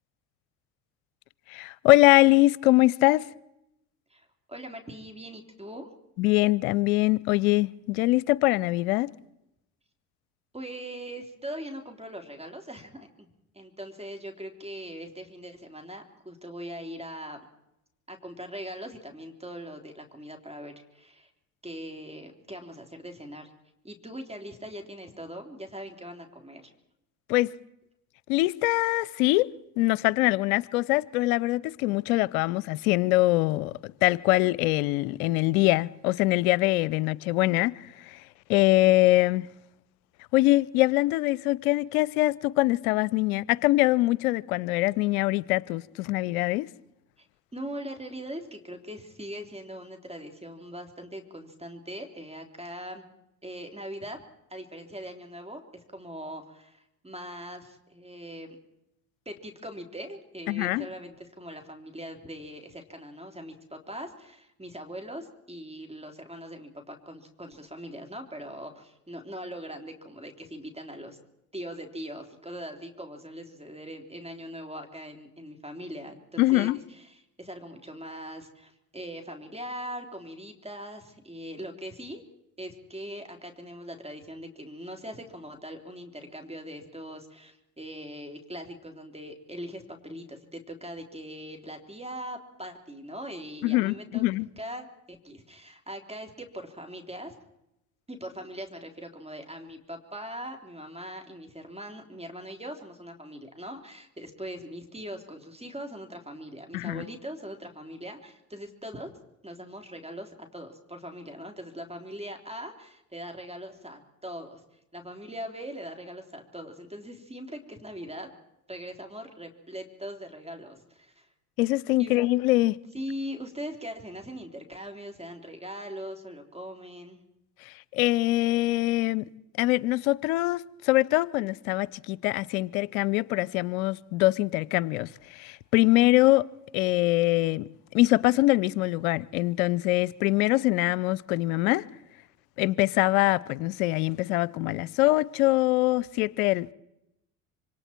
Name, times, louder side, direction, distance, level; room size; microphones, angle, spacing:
voice 1, 1.5-3.2 6.2-9.1 27.3-27.5 28.3-29.5 29.8-37.7 38.0-38.2 38.5-39.5 40.3-46.7 60.5-60.8 76.4-76.8 93.6-94.5 106.7-107.0 121.6-122.8 127.7-129.3 129.6-136.5 136.7-137.7 137.9-141.8 142.6-146.7, left 19 dB, 80° left, 0.7 m, -23 dB
voice 2, 4.1-5.9 10.5-13.3 13.5-17.4 18.1-21.3 21.6-23.5 23.8-26.7 47.2-47.3 47.5-53.1 53.4-54.2 54.5-58.6 59.3-71.2 71.5-82.2 82.6-94.2 94.6-97.3 98.1-109.1 109.4-114.6 114.9-118.3 118.7-121.3 122.0-122.1 122.9-127.2, equal, 15° right, 3.5 m, -41 dB
26.5 x 24.5 x 4.5 m
hypercardioid pair, 60°, 42 cm